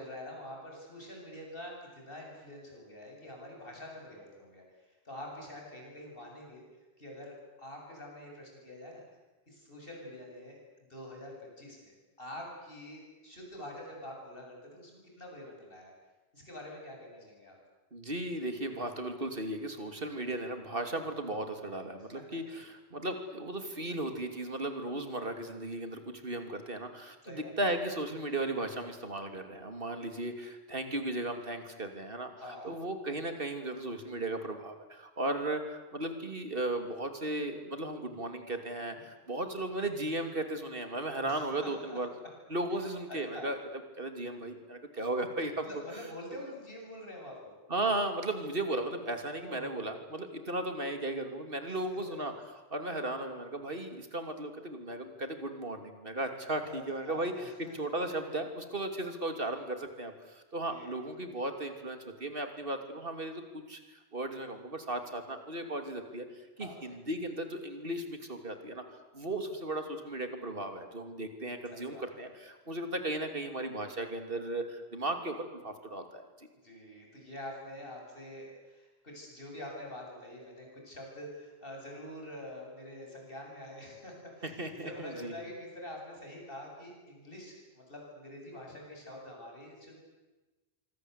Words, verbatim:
चल रहा है ना वहाँ पर सोशल मीडिया का इतना इन्फ्लुएंस हो गया है कि हमारी भाषा में परिवर्तन हो गया है। तो आप भी शायद कहीं न कहीं मानेंगे कि अगर आपके सामने ये प्रश्न किया जाए ना कि सोशल मीडिया ने दो हज़ार पच्चीस में आपकी शुद्ध भाषा जब आप बोला करते थे उसमें कितना परिवर्तन लाया है? इसके बारे में क्या कहना चाहेंगे आप? जी, देखिए बात तो बिल्कुल सही है कि सोशल मीडिया ने ना भाषा पर तो बहुत असर डाला है। मतलब कि मतलब वो तो फ़ील होती है चीज़ मतलब रोज़मर्रा की ज़िंदगी के अंदर कुछ भी हम करते हैं ना, तो सही बात दिखता है। है कि सोशल मीडिया वाली भाषा हम इस्तेमाल कर रहे हैं। अब मान लीजिए थैंक यू की जगह हम थैंक्स कहते हैं, है ना? तो हाँ। वो कहीं न कहीं मुझे लगता है सोशल मीडिया का प्रभाव है। और मतलब कि अ, बहुत से मतलब हम गुड मॉर्निंग कहते हैं, बहुत से लोग मैंने जीएम कहते सुने हैं। मैं मैं हैरान हो गया दो तीन बार लोगों से सुन के। मैंने कहा कहता कहता जीएम भाई, मैंने कहा क्या हो गया भाई मतलब आपको? मतलब बोलते तो हो कि जीएम बोल रहे हैं हम आपको? हाँ, हाँ, मतलब मुझे बोला मतलब ऐसा नहीं कि मैंने बोला, मतलब इतना तो मैं ही क्या ही करूँगा, मैंने लोगों को सुना और मैं हैरान हो गया। मैंने कहा भाई इसका मतलब कहते मैं कहा कहते गुड मॉर्निंग। मैं कहा अच्छा ठीक है। मैंने कहा भाई एक छोटा-सा शब्द है, उसको तो अच्छे से उसका उच्चारण कर सकते हैं आप। तो हाँ, लोगों की बहुत इन्फ्लुएंस होती है। मैं अपनी बात करूँ, हाँ, मेरे तो कुछ वर्ड्स मैं कहूँगा पर साथ-साथ ना मुझे एक और चीज़ लगती है कि हाँ, हिंदी के अंदर जो इंग्लिश मिक्स होके आती है ना, वो सबसे बड़ा सोशल मीडिया का प्रभाव है, जो हम देखते हैं, सही कंज़्यूम बात करते है। हैं। मुझे लगता है कहीं न कहीं हमारी भाषा के अंदर दिमाग के ऊपर प्रभाव तो डालता है। जी। जी, तो ये आपने आपसे कुछ जो भी आपने बात बताई है मैंने कुछ शब्द अ, ज़रूर अ, मेरे संज्ञान में आए। इससे पता चलता है जी। कि किस तरह आपने सही कहा कि इंग्लिश मतलब अंग्रेज़ी भाषा के शब्द हमारी शुद्ध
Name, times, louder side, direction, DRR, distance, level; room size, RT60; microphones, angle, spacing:
voice 1, 0.0-6.6 7.0-9.0 9.5-15.9 16.3-17.6 22.0-22.6 27.2-27.5 32.4-32.7 38.9-39.1 41.2-42.0 43.1-43.5 45.6-47.5 49.4-49.8 51.7-51.8 52.1-52.2 56.7-57.7 60.6-60.9 66.6-67.0 71.7-72.3 76.6-90.0, left 1 dB, 55° left, 0 dB, 8.3 m, -46 dB
voice 2, 17.9-42.1 42.5-43.6 44.0-45.6 47.7-52.3 52.7-66.3 66.6-76.2 84.6-85.3, right 1 dB, 55° right, 6 dB, 3.2 m, -36 dB
25.5 x 25.0 x 8.3 m, 1.1 s
omnidirectional pair, 1.1 m